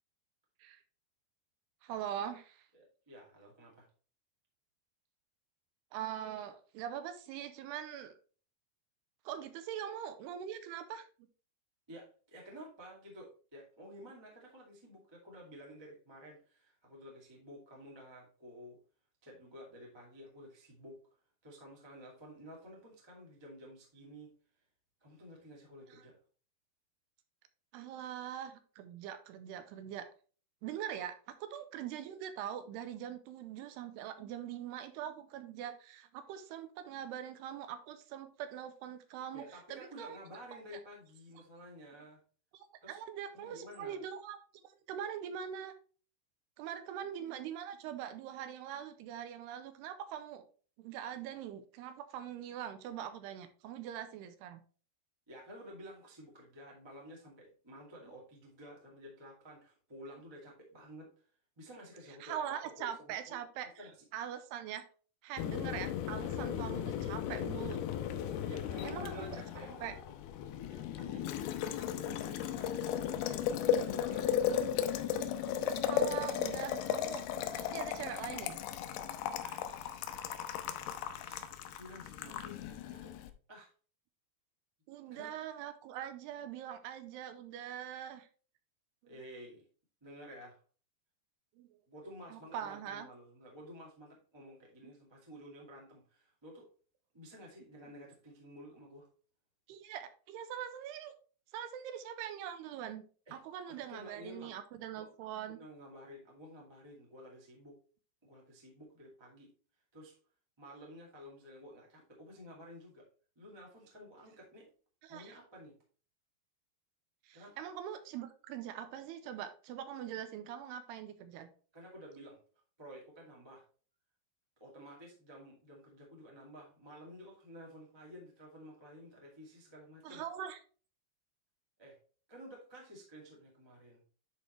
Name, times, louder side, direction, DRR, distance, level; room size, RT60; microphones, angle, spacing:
voice 1, 1.8-2.7 5.9-8.1 9.3-11.1 25.9-26.0 27.7-30.1 30.6-39.4 39.7-40.2 40.5-40.8 42.5-45.7 46.6-50.4 50.8-54.6 62.2-64.8 65.2-67.8 68.8-69.3 69.8-69.9 75.7-77.3 77.5-78.6 84.9-88.3 89.0-89.2 91.6-91.8 92.3-93.1 94.8-94.9 99.7-101.1 101.5-103.0 103.3-105.6 115.0-115.4 117.3-121.5 130.0-130.6, right 10 dB, 85° right, 9 dB, 2.6 m, -43 dB
voice 2, 2.7-3.9 11.9-18.8 19.2-21.0 21.4-24.3 25.0-26.2 39.3-42.2 42.8-43.0 43.3-44.1 55.3-61.1 61.6-62.4 62.6-63.4 63.8-64.0 66.3-66.4 68.4-70.0 70.7-74.3 79.4-80.3 81.0-83.1 83.5-83.7 85.1-85.3 89.1-89.7 90.0-90.6 91.9-96.7 97.1-99.1 103.3-103.4 103.7-104.5 104.9-105.1 105.5-107.8 108.2-109.5 109.9-110.2 110.6-113.1 113.3-114.7 115.1-115.7 117.3-117.5 121.7-122.4 122.8-123.6 124.6-130.2 131.8-132.0 132.3-134.0, equal, 30° right, -2 dB, 0.4 m, -52 dB
Boiling, 65.4-83.3, left 9 dB, 85° left, 2.4 m, -36 dB
10.5 x 4.2 x 3.1 m, 0.39 s
omnidirectional pair, 4.9 m